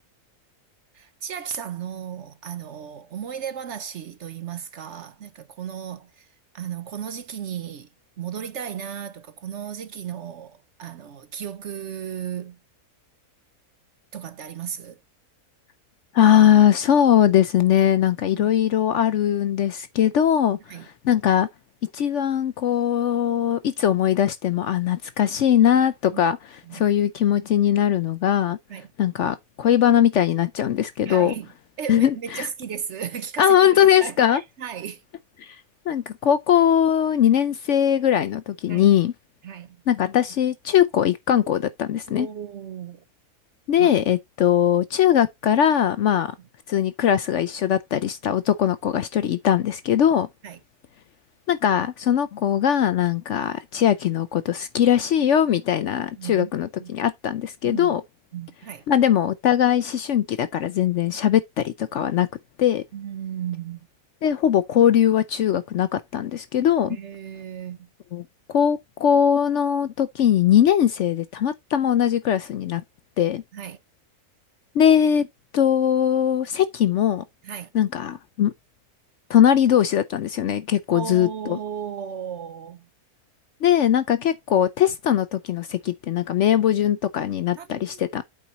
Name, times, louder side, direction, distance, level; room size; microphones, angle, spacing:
voice 1, 0.9-6.3 6.5-7.9 8.2-12.6 14.1-15.0 18.3-18.6 20.7-20.9 26.1-26.2 26.6-26.8 28.7-28.9 31.0-31.5 31.8-35.0 38.7-38.9 39.4-39.8 42.1-43.0 43.8-43.9 50.4-50.6 56.2-56.5 56.8-56.9 57.6-58.0 58.3-58.8 62.9-63.8 66.9-67.9 73.5-73.8 77.4-77.7 80.9-82.9 87.6-88.0, right 8 dB, 60° right, 0.9 m, -35 dB
voice 2, 16.1-21.5 21.9-26.4 26.7-28.6 29.0-31.3 31.9-32.5 33.4-34.4 35.4-35.6 35.9-39.1 39.9-42.3 43.7-46.3 46.7-50.3 51.5-58.0 58.9-62.3 62.6-62.8 64.2-67.0 68.1-68.2 68.5-72.8 73.2-73.4 74.7-75.3 75.5-77.2 77.7-78.5 79.3-81.6 83.6-88.2, left 10 dB, 65° left, 0.8 m, -20 dB
8.4 x 4.3 x 4.0 m
omnidirectional pair, 1.6 m